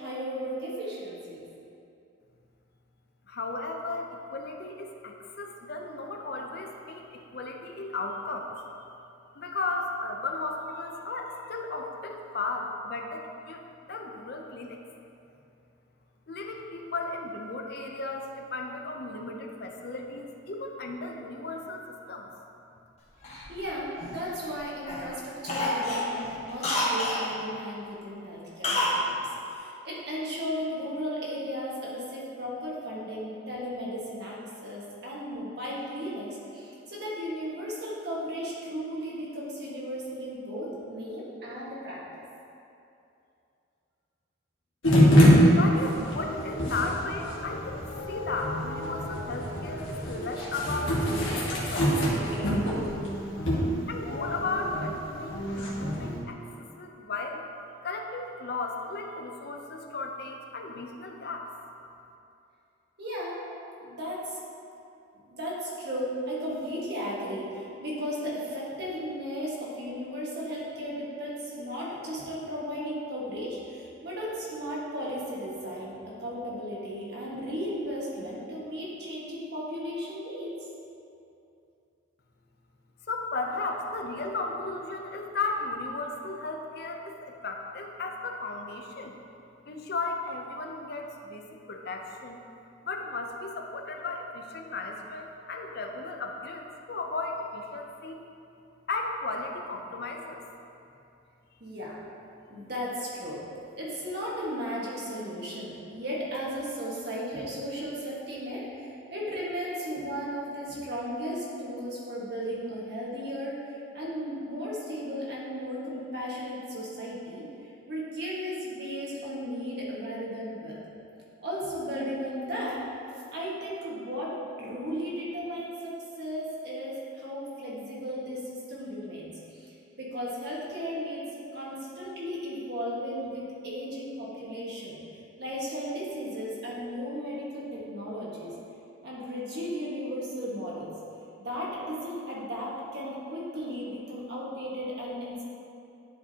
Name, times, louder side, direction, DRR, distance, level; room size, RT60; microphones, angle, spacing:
voice 1, 0.0-1.4 23.5-34.3 34.6-42.0 63.0-63.4 63.8-64.4 65.3-80.5 101.6-102.0 102.5-103.4 103.8-120.8 121.4-122.8 123.3-125.9 126.2-135.0 135.4-138.5 139.0-140.9 141.4-145.4, equal, 55° right, -5 dB, 1.5 m, -35 dB
voice 2, 3.3-8.5 9.3-14.8 16.3-22.3 45.5-52.7 53.9-57.5 57.8-61.5 83.1-89.2 89.7-92.4 92.8-98.2 98.9-100.4, left 3 dB, 55° left, 3 dB, 0.5 m, -35 dB
Cough, 23.2-24.5 24.9-25.1 25.4-27.3 28.6-29.0 29.3-29.4, left 1 dB, 35° left, 1.1 m, -28 dB
sound 1, 44.8-56.2, equal, 85° left, 1.6 m, -25 dB
10.5 x 4.9 x 2.8 m, 2.7 s
head